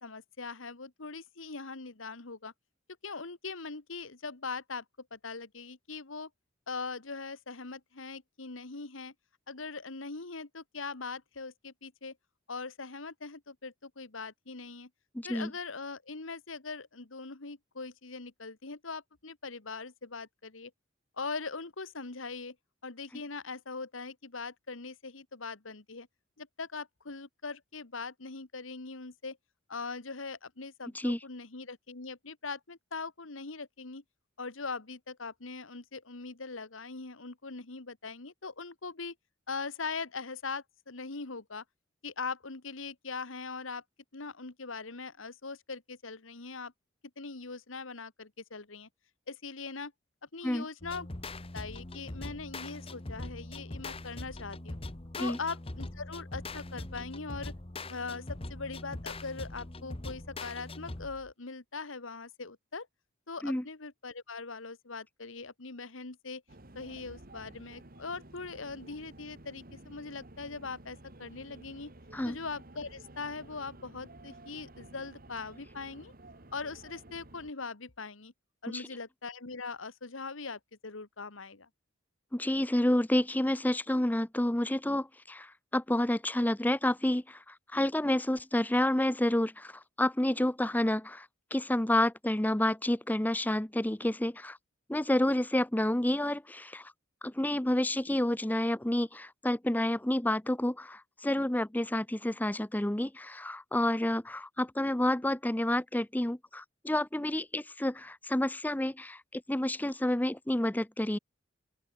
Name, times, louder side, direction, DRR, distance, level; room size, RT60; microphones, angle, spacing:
voice 1, 0.0-2.5 3.0-4.8 5.1-6.3 6.7-9.1 9.5-12.1 12.5-14.9 15.2-20.7 21.2-22.5 22.8-26.1 26.4-29.4 29.7-34.0 34.4-39.1 39.5-41.6 42.0-43.8 44.1-46.7 47.2-48.9 49.3-49.9 50.3-51.1 51.5-54.8 55.2-57.5 57.9-62.9 63.3-66.4 66.7-71.9 72.2-76.1 76.5-78.3 78.6-81.7, left 4 dB, 85° left, 1.7 m, -41 dB
voice 2, 15.1-15.5 30.9-31.2 50.4-50.6 55.2-55.4 63.4-63.6 72.1-72.4 78.7-78.8 82.3-87.4 87.7-89.7 90.0-91.3 91.5-94.6 94.9-96.9 97.2-111.2, left 1 dB, 10° left, 0.6 m, -29 dB
sound 1, 50.8-61.3, left 2 dB, 30° left, 1.3 m, -42 dB
sound 2, 66.5-77.5, right 1 dB, 50° right, 2.3 m, -52 dB
open air
head